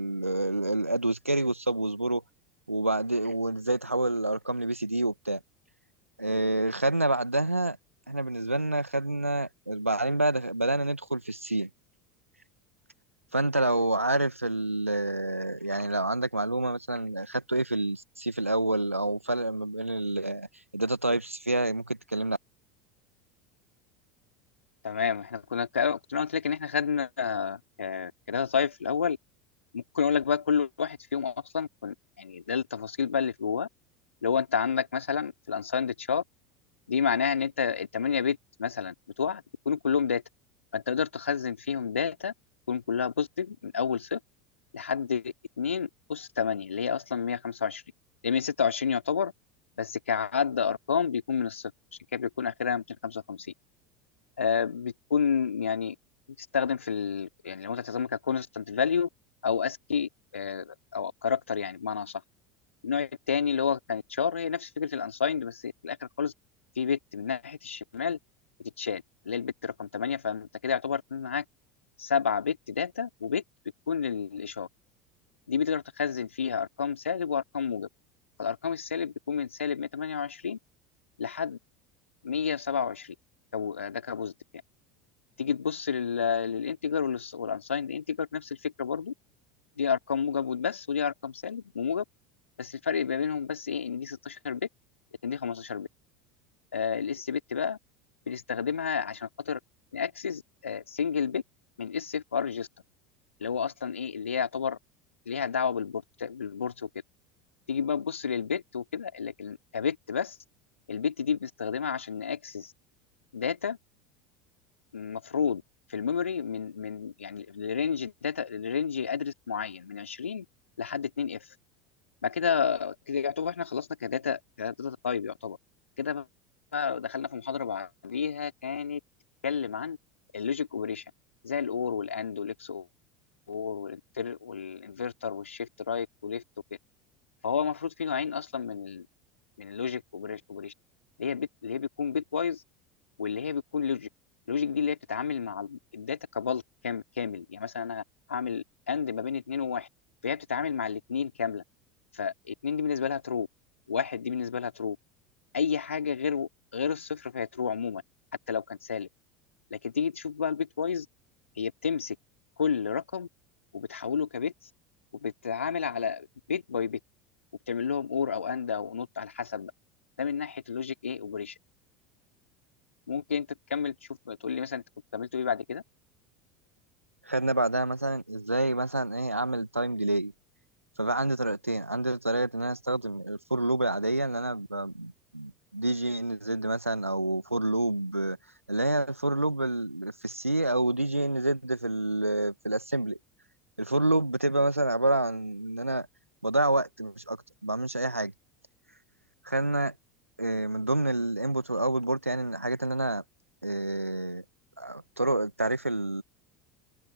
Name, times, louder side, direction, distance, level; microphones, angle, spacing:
voice 1, 0.0-2.2 2.7-5.4 6.2-7.8 8.1-11.7 13.3-22.4 177.2-180.3 181.0-188.4 188.7-193.2 193.8-196.1 196.4-197.4 197.6-198.3 199.4-199.9 200.4-203.2 203.6-204.4 204.8-206.2, right 2 dB, 90° right, 1.3 m, -28 dB
voice 2, 24.8-29.2 29.7-33.7 34.2-36.2 36.9-40.2 40.7-42.3 42.7-44.2 44.7-47.8 48.2-49.3 49.8-51.7 52.1-53.5 54.4-55.9 56.4-59.1 59.4-62.1 62.8-66.3 66.8-68.2 68.8-71.4 72.0-73.4 73.9-74.7 75.5-77.9 78.4-80.6 81.2-81.6 82.2-83.1 83.5-84.3 85.4-89.1 89.8-92.0 92.6-94.7 95.2-95.9 96.7-97.8 98.3-99.6 99.9-101.4 101.8-102.7 103.4-104.8 105.3-106.9 107.7-110.3 110.9-112.7 113.3-113.8 114.9-115.6 115.9-120.4 120.8-121.4 122.2-125.6 126.0-126.2 126.7-129.0 129.4-130.0 130.3-131.0 131.4-132.8 133.5-136.4 137.4-139.1 139.6-140.7 141.2-142.6 143.2-144.1 144.5-148.0 148.3-149.9 150.2-151.6 152.1-153.5 153.9-155.0 155.5-158.0 158.5-159.1 159.7-161.1 161.6-162.2 162.6-163.3 163.7-164.5 165.2-167.0 167.7-169.7 170.2-171.5 173.1-173.9 174.3-174.8 175.1-175.8, left 6 dB, 80° left, 2.8 m, -30 dB
figure-of-eight pair, 75°, 7 cm